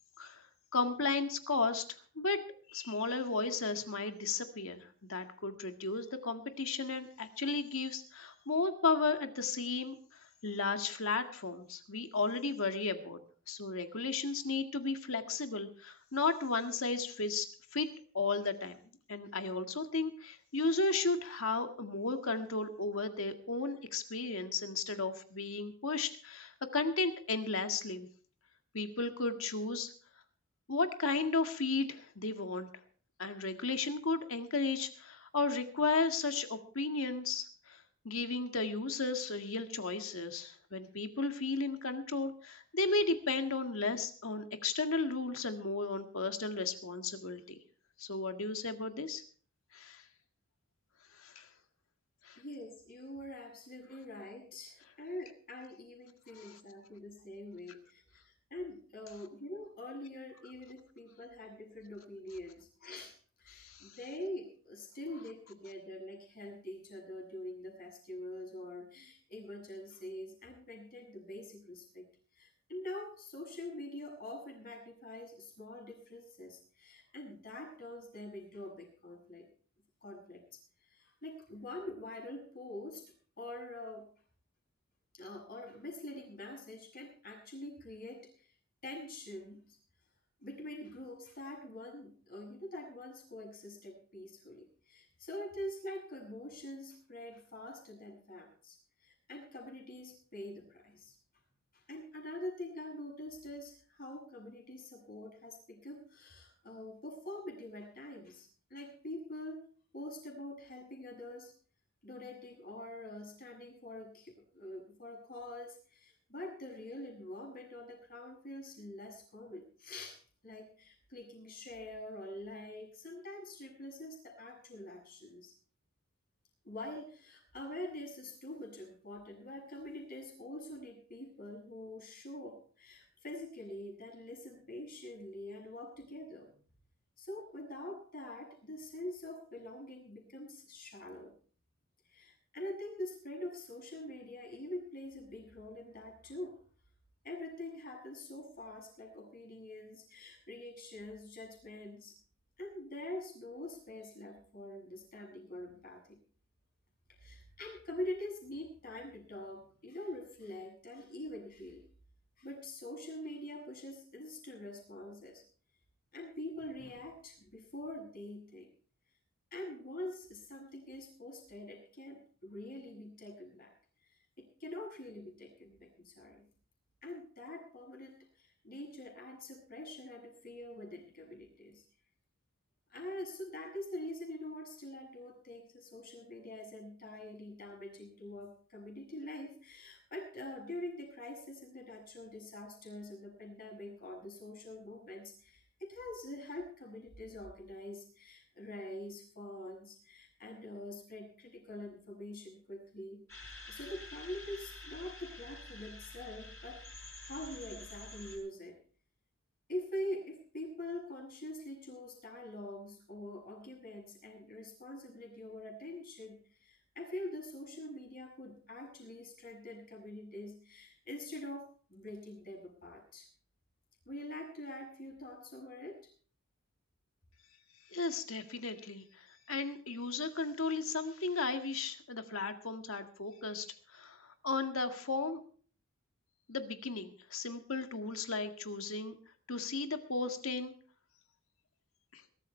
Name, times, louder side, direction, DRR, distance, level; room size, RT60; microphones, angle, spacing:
voice 1, 0.7-1.9 2.2-2.4 2.7-10.0 10.4-13.2 13.5-17.9 18.1-18.8 19.1-28.1 28.7-29.9 30.7-32.7 33.2-37.8 38.1-47.6 48.0-49.2 49.7-50.0 51.2-51.5 52.3-52.4 63.5-64.0 227.9-229.0 229.5-233.7 233.9-234.2 234.4-235.4 236.5-239.2 239.5-240.7 242.1-242.2, left 3 dB, 85° left, 7 dB, 1.8 m, -34 dB
voice 2, 52.4-72.1 72.3-79.5 80.0-80.4 80.9-84.1 85.1-88.5 88.8-89.8 90.4-101.1 101.7-109.6 109.9-111.5 112.0-125.5 126.6-136.6 137.2-141.3 142.1-146.6 147.2-152.2 152.6-156.2 157.2-161.8 162.4-165.4 166.1-168.7 169.5-173.7 174.4-176.5 177.0-181.8 182.9-203.2 203.7-206.8 207.2-208.8 209.7-223.3 224.1-226.1, left 1 dB, 45° left, 0 dB, 7.4 m, -45 dB
sound 1, 203.3-208.4, left 2 dB, 15° left, 5.4 m, -49 dB
22.0 x 13.5 x 3.3 m, 0.42 s
head